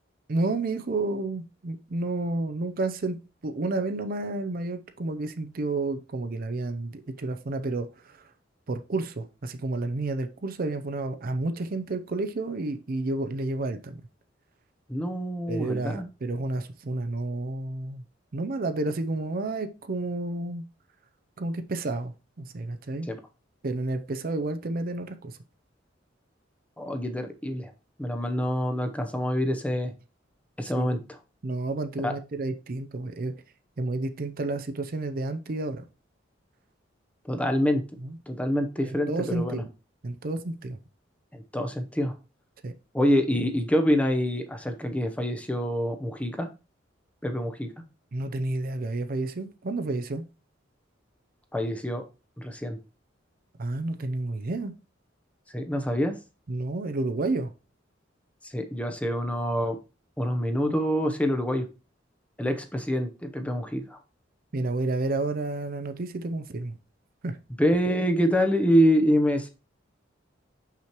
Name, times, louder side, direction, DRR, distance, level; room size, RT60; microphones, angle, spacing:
voice 1, 0.3-3.2 3.4-8.2 8.7-14.0 15.5-18.0 18.3-20.6 21.4-23.1 23.6-25.3 30.7-31.0 31.4-33.3 33.8-35.8 38.0-38.2 38.8-39.7 40.0-40.8 42.6-42.7 48.1-50.2 53.6-54.7 56.5-57.5 64.5-66.8 67.2-67.4, right 2 dB, 50° right, 8 dB, 0.6 m, -30 dB
voice 2, 14.9-16.1 23.1-23.2 26.8-27.7 28.0-29.9 30.6-31.2 32.0-32.1 37.2-37.8 38.3-39.6 41.3-42.1 42.9-46.5 47.2-47.7 51.5-52.0 52.4-52.8 55.5-56.1 58.4-59.8 60.2-61.7 62.4-64.0 67.6-69.5, equal, 5° left, 6 dB, 0.7 m, -26 dB
6.2 x 5.7 x 3.0 m, 0.30 s
head